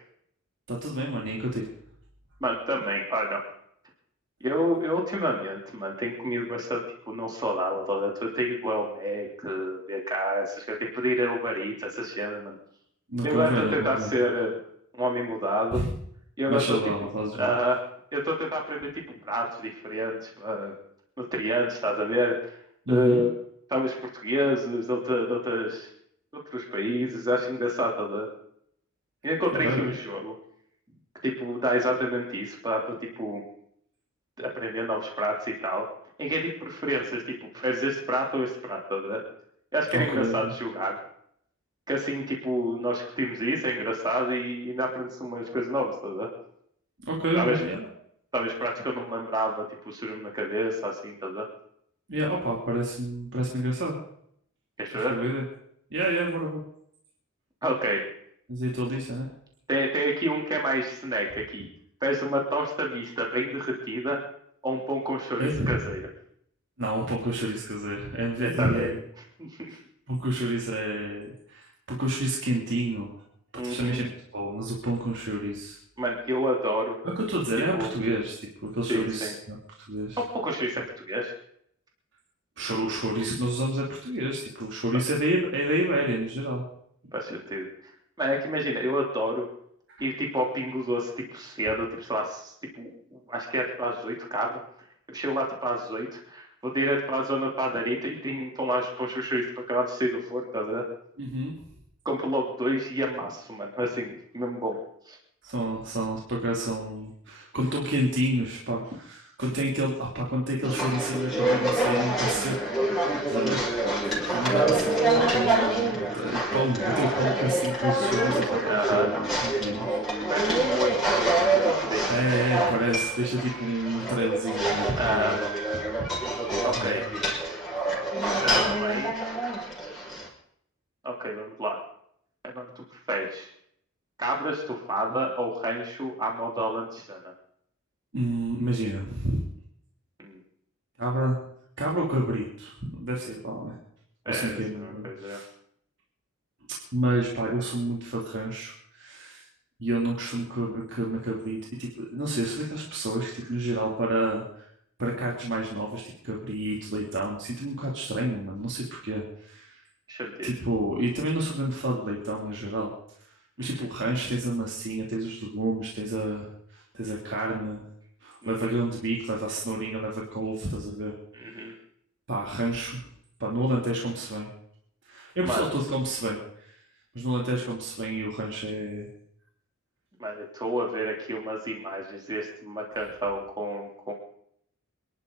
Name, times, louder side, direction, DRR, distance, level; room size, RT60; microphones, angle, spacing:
voice 1, 0.7-1.7 13.1-14.1 15.7-15.9 16.5-17.5 22.9-23.2 29.5-29.8 39.9-40.5 47.0-47.9 52.1-54.0 54.9-55.4 55.9-56.6 58.5-59.3 65.4-65.7 66.8-68.9 70.1-73.2 73.5-74.1 74.3-75.8 77.1-79.6 79.9-80.2 82.6-86.6 101.2-101.5 105.4-113.6 114.3-118.6 118.9-119.1 119.4-120.0 122.1-125.4 126.5-127.0 138.1-139.4 141.0-141.4 141.8-143.8 144.3-145.5 146.7-149.5 149.8-154.7 155.0-159.8 160.4-162.9 163.6-167.9 168.2-171.1 172.3-173.1 173.4-174.5 175.1-176.7 177.1-179.1, right 1 dB, 60° right, -2 dB, 3.0 m, -29 dB
voice 2, 2.4-3.4 4.4-12.6 13.2-14.6 15.0-15.8 16.4-16.8 17.4-17.8 18.1-20.7 21.2-22.6 22.9-23.3 23.7-25.9 26.5-28.3 29.2-30.3 31.2-33.4 34.4-35.9 36.2-39.2 39.7-41.0 41.9-46.3 47.3-47.5 48.3-51.4 54.8-55.1 57.6-58.0 59.7-61.6 62.0-64.2 64.6-66.0 68.4-68.9 69.4-69.8 73.6-74.0 76.0-77.0 77.7-77.9 78.9-79.3 80.2-81.3 87.1-87.9 88.2-89.5 90.0-94.6 95.1-100.8 102.0-104.8 105.1-105.2 110.7-111.0 113.1-113.4 118.7-119.1 120.3-122.7 125.0-125.4 126.6-127.0 128.4-129.1 131.0-131.8 132.4-133.5 134.2-137.2 140.2-140.4 144.2-145.4 160.1-160.5 163.6-163.9 168.4-168.7 171.4-171.7 175.4-175.6 180.2-184.1, equal, 20° right, 0 dB, 3.4 m, -29 dB
sound 1, 110.6-130.3, right 2 dB, ahead, 5.9 m, -26 dB
27.5 x 12.0 x 4.0 m, 0.66 s
head